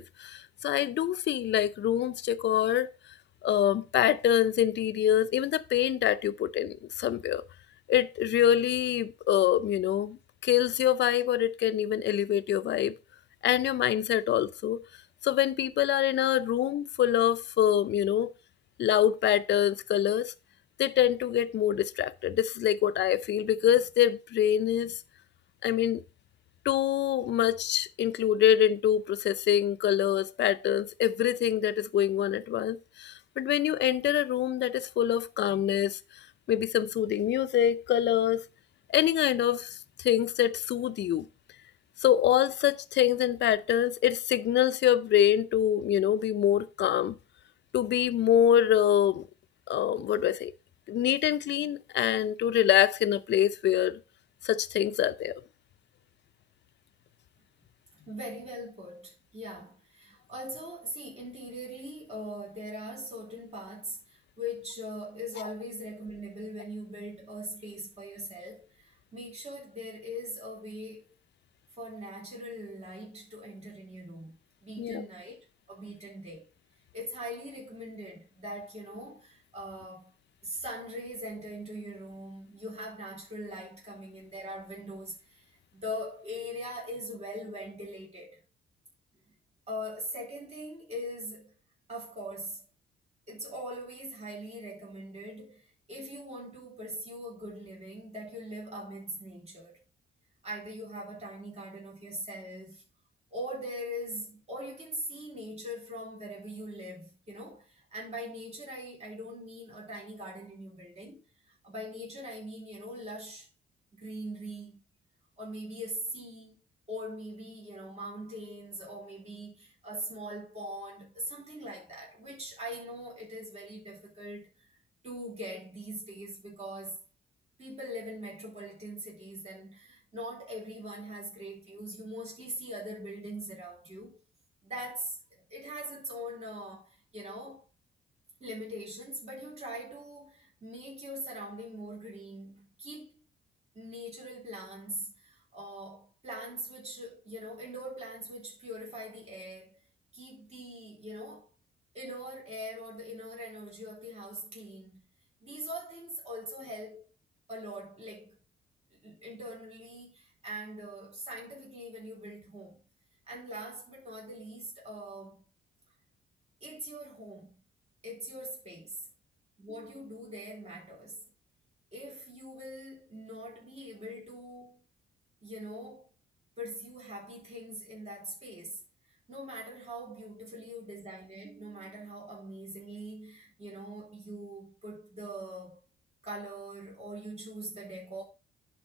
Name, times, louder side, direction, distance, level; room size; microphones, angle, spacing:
voice 1, 0.0-2.9 3.4-7.4 7.9-12.9 13.4-14.8 15.2-18.3 18.8-20.3 20.8-24.9 25.6-26.0 26.6-36.0 36.5-38.4 38.9-41.3 42.0-47.2 47.7-49.3 49.7-50.5 50.9-54.0 54.4-55.3 74.8-75.0, left 11 dB, 60° left, 0.6 m, -25 dB
voice 2, 57.9-71.1 71.8-74.3 74.6-76.5 76.9-80.1 80.4-88.4 89.3-89.4 89.7-91.5 91.9-92.6 93.3-99.8 100.4-102.8 103.3-113.5 113.9-114.8 115.4-116.6 116.9-124.8 125.0-127.0 127.6-134.2 134.6-137.6 138.4-143.2 143.7-149.8 150.1-151.5 151.9-155.0 155.4-157.0 157.5-158.4 158.9-162.8 163.3-165.4 166.6-167.6 168.0-169.1 169.6-171.2 171.9-174.8 175.4-176.1 176.6-178.8 179.3-185.8 186.2-188.2, equal, 35° right, 4.0 m, -42 dB
11.0 x 4.6 x 4.0 m
cardioid pair, 90°, 20 cm